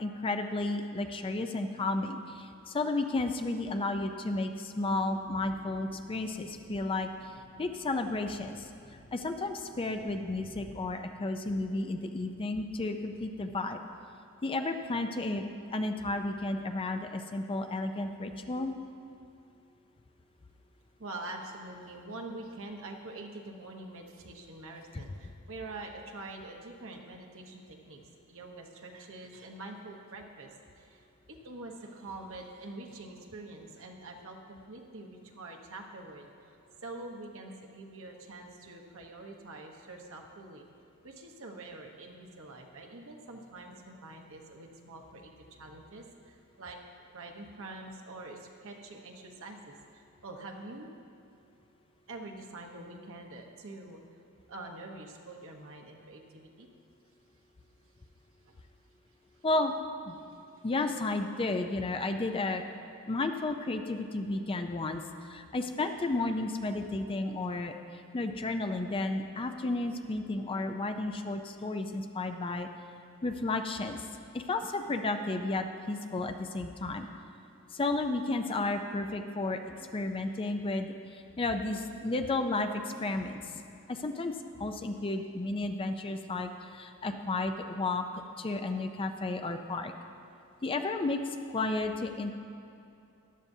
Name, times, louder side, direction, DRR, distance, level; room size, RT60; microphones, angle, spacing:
voice 1, 0.0-7.1 7.6-8.7 9.1-13.8 14.4-15.5 15.7-18.7 25.2-25.3 59.4-59.7 60.1-60.2 60.6-62.6 63.1-72.7 73.2-74.1 74.3-77.1 77.7-83.6 83.9-89.9 90.6-92.3, left 2 dB, 25° left, 6 dB, 0.4 m, -32 dB
sound 1, 5.1-10.8, equal, 50° left, 1.3 m, -56 dB
voice 2, 21.0-28.0 28.3-30.5 30.8-40.7 41.0-46.8 47.1-50.9 52.1-54.0 54.5-56.7 58.5-58.6 60.3-60.4, right 2 dB, 65° right, 2 dB, 1.0 m, -45 dB
14.0 x 11.0 x 2.7 m, 2.7 s
head